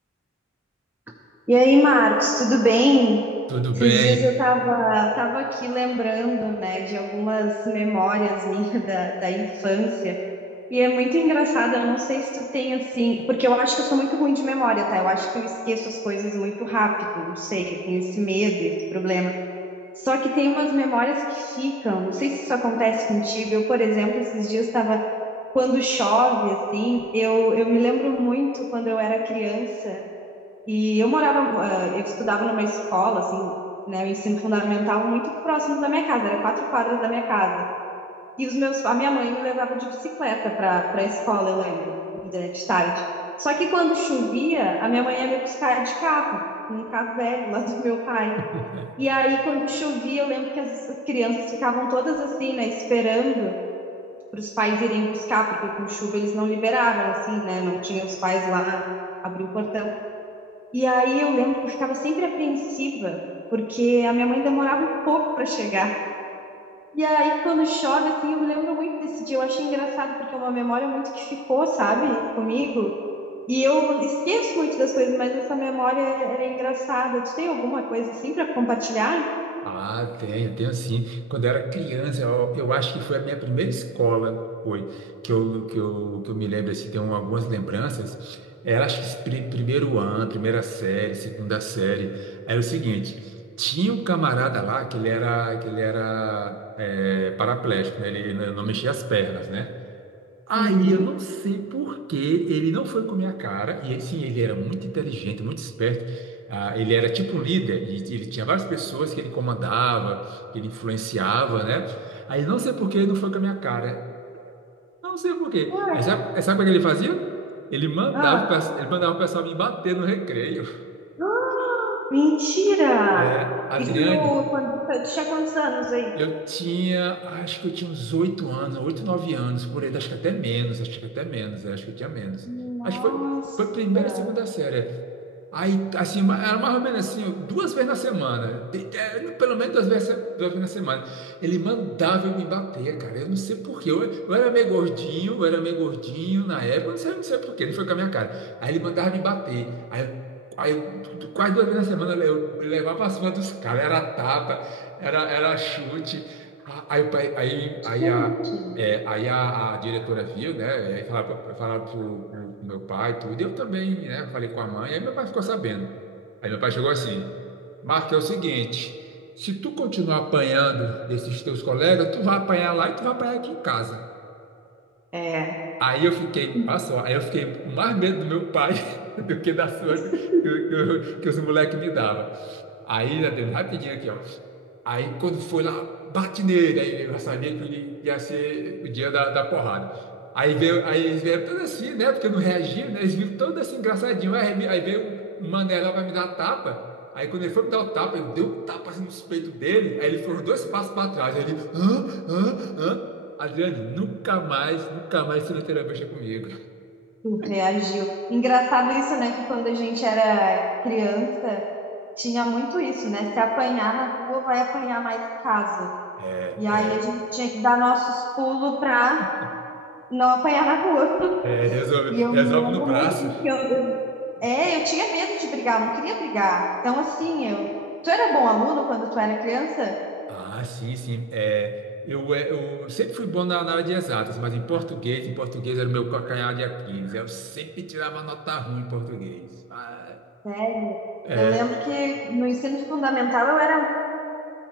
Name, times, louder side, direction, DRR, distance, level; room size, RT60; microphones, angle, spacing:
voice 1, 1.5-3.2 3.8-10.2 10.7-19.3 20.0-25.0 25.5-30.0 30.7-33.5 33.9-37.6 38.4-41.9 42.2-42.9 43.4-46.3 46.7-48.3 49.0-50.7 51.1-53.6 54.3-58.8 59.2-59.9 60.7-63.2 63.5-65.9 66.9-72.9 73.5-79.2 100.5-101.0 115.7-116.0 118.1-118.4 121.2-123.4 123.8-126.1 132.5-133.4 133.9-134.2 158.0-158.2 158.5-158.7 175.1-175.5 176.5-176.6 180.3-180.5 207.2-211.6 212.2-215.9 216.6-219.2 220.1-221.3 222.1-223.9 224.4-227.7 228.0-229.9 240.4-241.0 241.3-243.8, equal, 10° right, -1 dB, 0.5 m, -23 dB
voice 2, 3.5-4.2 48.3-48.9 79.6-93.2 93.6-99.7 100.5-114.4 115.0-117.3 117.7-120.8 123.1-124.3 126.2-132.5 132.8-133.2 133.6-134.9 135.5-150.2 150.5-158.3 158.8-166.0 166.4-167.4 167.8-168.9 169.4-174.0 175.8-180.1 180.4-182.6 182.9-184.4 184.9-190.0 190.3-196.8 197.1-203.1 203.4-206.6 207.4-207.5 216.2-217.0 219.2-219.3 221.4-223.3 230.3-231.8 232.0-240.2 241.2-241.7, right 5 dB, 75° right, 11 dB, 0.4 m, -25 dB
13.5 x 4.9 x 4.5 m, 2.7 s
head